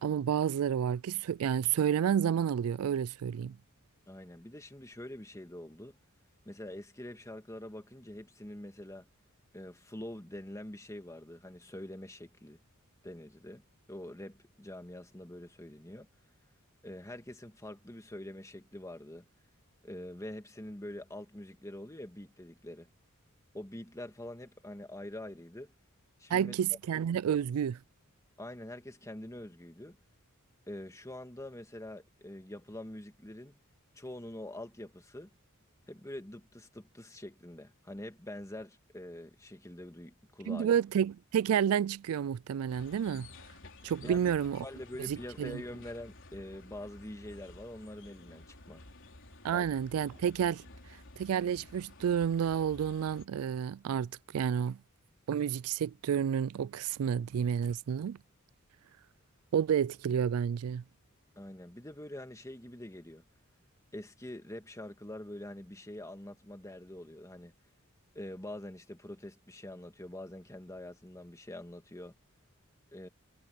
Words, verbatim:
Ama bazıları var ki sö- yani söylemen zaman alıyor, öyle söyleyeyim. Aynen. Bir de şimdi şöyle bir şey de oldu. Mesela eski rap şarkılara bakınca hepsinin mesela e, flow denilen bir şey vardı. Hani söyleme şekli denirdi. O rap camiasında böyle söyleniyor. E, herkesin farklı bir söyleme şekli vardı. E, ve hepsinin böyle alt müzikleri oluyor ya, beat dedikleri. O beatler falan hep hani ayrı ayrıydı. Şimdi mesela Herkes kendine özgü. aynen herkes kendine özgüydü. Ee, şu anda mesela e, yapılan müziklerin çoğunun o altyapısı hep böyle dıptıs dıptıs şeklinde. Hani hep benzer e, şekilde duy- kulağa Çünkü böyle yansıyor. tek, tek elden çıkıyor muhtemelen, değil mi? Çok Yani büyük bilmiyorum o ihtimalle böyle piyasaya müziklerin. yön veren e, bazı D J'ler var. Onların elinden çıkma. Farklı. Aynen, yani tekel tekelleşmiş durumda olduğundan e, artık yani o, o müzik sektörünün o kısmı diyeyim en azından. O da etkiliyor bence. Aynen. Bir de böyle hani şey gibi de geliyor. Eski rap şarkılar böyle hani bir şeyi anlatma derdi oluyor. Hani e, bazen işte protest bir şey anlatıyor. Bazen kendi hayatından bir şey anlatıyor.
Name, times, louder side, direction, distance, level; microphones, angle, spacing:
voice 1, 0.0-3.6 26.3-27.8 40.5-43.3 43.8-44.6 45.0-45.6 49.4-50.6 51.2-54.8 55.3-58.2 59.5-60.8, right 8 dB, 80° right, 0.3 m, -30 dB
voice 2, 4.1-6.0 6.5-9.1 9.5-12.6 13.0-13.6 13.9-16.1 16.8-19.3 19.8-22.9 23.5-25.7 26.2-26.5 28.4-30.0 30.7-33.6 34.0-35.3 35.9-40.7 44.0-44.3 44.6-48.8 49.5-49.7 61.4-63.2 63.9-67.5 68.2-72.1 72.9-73.1, left 1 dB, 15° left, 1.9 m, -45 dB
sound 1, 42.7-53.3, left 2 dB, 60° left, 3.9 m, -53 dB
head